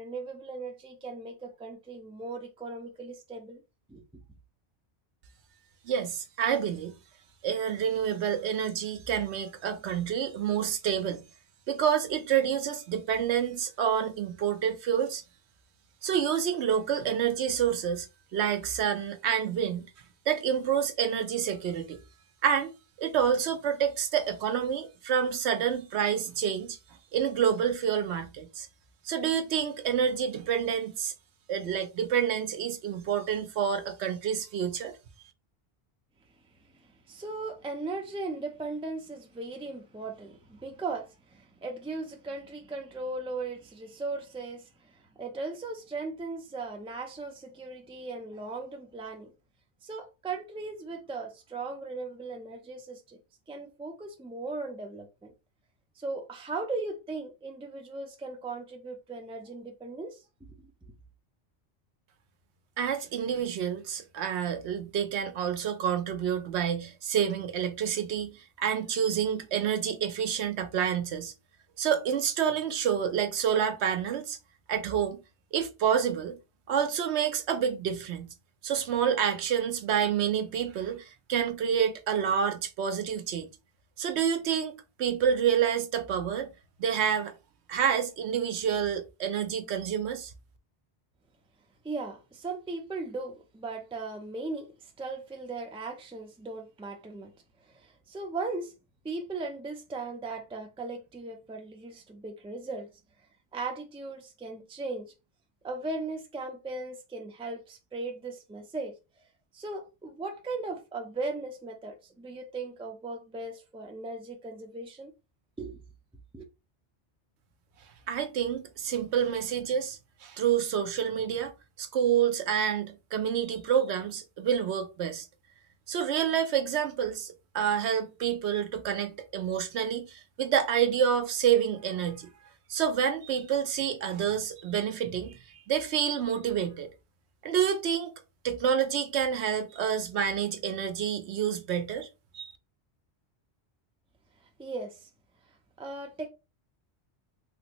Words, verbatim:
Renewable energy can make a country more economically stable? Yes, I believe uh, renewable energy can make a country more stable because it reduces dependence on imported fuels. So, using local energy sources like sun and wind that improves energy security, and it also protects the economy from sudden price change in global fuel markets. So, do you think energy dependence, uh, like dependence, is important for a country's future? So, energy independence is very important because it gives a country control over its resources. It also strengthens uh, national security and long term planning. So, countries with uh, strong renewable energy systems can focus more on development. So, how do you think individuals can contribute to energy independence? As individuals, uh, they can also contribute by saving electricity and choosing energy efficient appliances. So, installing show like solar panels at home, if possible, also makes a big difference. So, small actions by many people can create a large positive change. So, do you think people realize the power they have as individual energy consumers? Yeah, some people do, but uh, many still feel their actions don't matter much. So, once people understand that uh, collective effort leads to big results, attitudes can change. Awareness campaigns can help spread this message. So, what kind of awareness methods do you think uh, work best for energy conservation? I think simple messages through social media, schools, and community programs will work best. So, real life examples uh, help people to connect emotionally with the idea of saving energy. So, when people see others benefiting, they feel motivated. And do you think technology can help us manage energy use better? Yes. Uh, tech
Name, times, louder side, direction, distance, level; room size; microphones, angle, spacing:
voice 1, 0.0-3.6 3.9-4.0 36.8-49.3 49.8-53.2 53.5-55.3 56.0-60.2 60.6-60.7 91.8-94.7 95.0-97.3 97.6-98.7 99.0-102.9 103.5-105.1 105.6-108.9 109.5-115.1 115.6-115.8 116.3-116.5 144.6-145.1 145.8-146.3, right 3 dB, 10° right, 0.3 m, -38 dB
voice 2, 5.8-7.0 7.4-11.2 11.7-15.2 16.0-18.1 18.3-19.9 20.3-22.0 22.4-22.7 23.0-26.8 27.1-28.7 29.0-31.1 31.5-34.9 62.8-71.3 71.8-74.4 74.7-75.2 75.5-76.4 76.7-78.3 78.6-83.5 84.0-86.5 86.8-87.3 87.7-90.3 118.1-121.5 121.8-125.3 125.9-132.3 132.7-136.9 137.4-138.1 138.4-142.1 142.3-142.5, right 8 dB, 80° right, 0.9 m, -28 dB
3.4 x 2.5 x 2.9 m
omnidirectional pair, 1.1 m